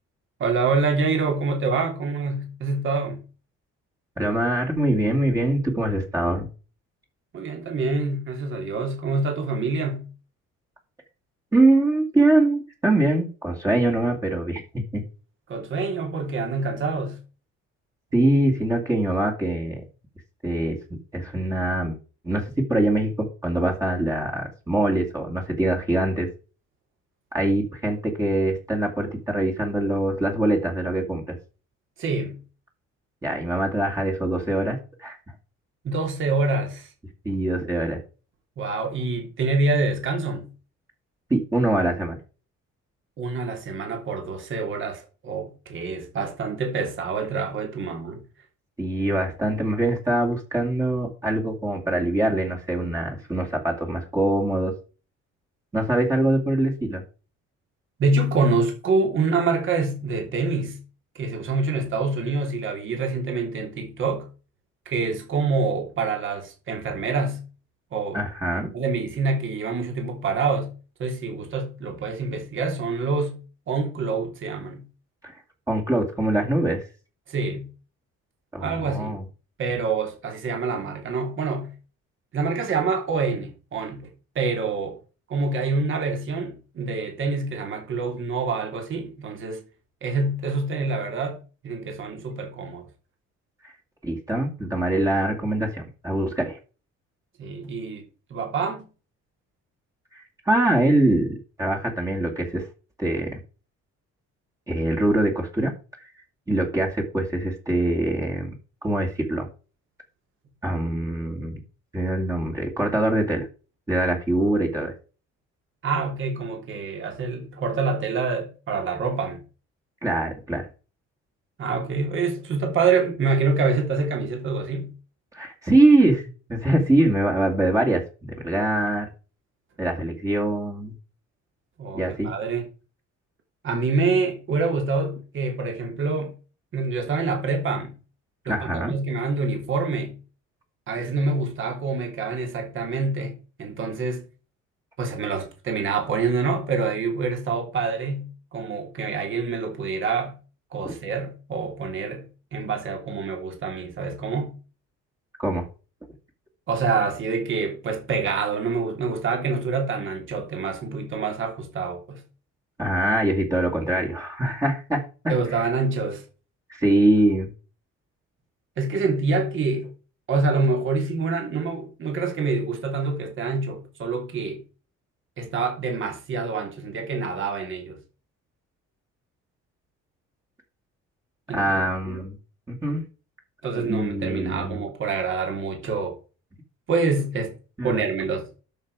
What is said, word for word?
Hola, hola Jairo, ¿cómo te va? ¿Cómo has estado? Hola Mar, muy bien, muy bien. ¿Y tú cómo has estado? Muy bien también, gracias a Dios. ¿Cómo está tu familia? Mm, bien, están bien. Con sueño nomás, pero bien. Con sueño porque andan cansados. Sí, sino que mi mamá que este, es, es una, no sé si por allá en México, cuando vas a las moles o no sé, tiendas gigantes, hay gente que está en la puertita revisando los, las boletas de lo que compras. Sí, Ya, mi mamá trabaja de esos doce horas. doce horas. Sí, doce horas. Wow, ¿y tiene día de descanso? Sí, uno a la semana. Una a la semana por doce horas. Ok, es bastante pesado el trabajo de tu mamá. Sí, bastante. Más bien estaba buscando algo como para aliviarle, no sé, unas, unos zapatos más cómodos. ¿No sabes algo de por el estilo? De hecho, conozco una marca de, de tenis que se usa mucho en Estados Unidos y la vi recientemente en TikTok, que es como para las enfermeras o Ajá. de medicina que llevan mucho tiempo parados. Entonces, si gustas, lo puedes investigar. Son los On-Cloud, se llaman. On clouds, como las nubes. Sí, algo así. Oh, Pero así se llama la marca, ¿no? Bueno, la marca se llama O N, On, pero como que hay una versión de tenis que se llama Cloud Nova, algo así. Entonces, ese- esos tenis, la verdad, dicen que son súper cómodos. listo. Tomaré la recomendación. La buscaré. Sí, ¿y tu papá? Ah, él trabaja también lo que es este, el rubro de costura. Y lo que hace, pues, es este, ¿cómo decirlo? Am, me da el nombre. Cortador de tela. Le da la figura y todo eso. Ah, ok, como que hace el- corta la tela para la ropa. Claro, claro. Ah, ok. Oye, esto está padre. Me imagino que a veces te hace camisetas o algo así. Sí, o sea, sí, me va, va- de varias, de Belgar, de la selección, y Oh, qué así. padre. A mí me hubiera gustado que, por ejemplo, cuando yo estaba en la prepa, los Ajá. pantalones que me daban de uniforme, a veces no me gustaba cómo me quedaban exactamente. Entonces, pues me los terminaba poniendo, ¿no? Pero ahí hubiera estado padre como que alguien me lo pudiera coser o poner en base a cómo me gusta a mí, ¿sabes cómo? ¿Cómo? O sea, así de que, pues pegado, no me, gus- me gustaba que no estuviera tan anchote, más un poquito más ajustado, pues. Ah, yo sí todo lo contrario. ¿Te gustaban anchos? Sí, Es que sentía que, o sea, a lo mejor y si no, era- no, me- no creas que me gusta tanto que esté ancho, solo que estaba demasiado ancho, sentía que nadaba en ellos. am, ujú. Entonces no me terminaba Mm, como por agradar mucho, pues, es mm, ponérmelos.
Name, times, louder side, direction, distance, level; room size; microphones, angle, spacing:
voice 1, 0.4-3.2 7.3-10.1 15.5-17.2 32.0-32.4 35.8-36.9 38.6-40.5 43.2-48.2 58.0-60.8 61.1-64.3 64.8-67.4 67.9-68.3 68.7-70.7 71.0-73.4 73.7-74.8 77.3-77.7 78.6-79.2 79.6-81.7 82.3-84.1 84.3-85.0 85.3-89.6 90.0-92.9 97.4-98.0 98.3-98.9 115.8-119.4 121.6-124.9 131.8-132.6 133.6-136.3 136.7-138.0 138.4-140.2 140.9-144.3 145.0-150.4 150.7-154.5 156.7-162.2 165.3-166.2 168.8-169.9 170.3-174.6 175.4-178.0 181.5-181.8 183.6-186.1 186.9-187.5 187.8-188.5, right 4 dB, 45° right, 3.2 m, -26 dB
voice 2, 4.2-6.5 11.5-15.0 18.1-19.8 20.4-22.0 22.2-26.3 27.3-31.4 33.2-35.2 37.2-38.0 41.3-42.2 48.8-54.7 55.7-57.0 68.1-68.7 75.7-76.8 78.5-79.2 94.0-96.6 100.2-102.7 103.0-103.4 104.7-105.7 106.5-108.5 108.8-109.5 110.6-111.5 111.9-113.5 113.9-114.9 120.0-120.7 125.3-129.1 129.8-130.9 131.9-132.3 138.5-138.9 150.8-151.0 155.4-155.7 162.8-165.0 166.7-167.5 181.5-182.4 182.7-183.0 183.8-184.8 187.8-188.0, right 1 dB, 10° right, 2.4 m, -23 dB
12.5 x 6.6 x 4.9 m
cardioid pair, 170°, 29 cm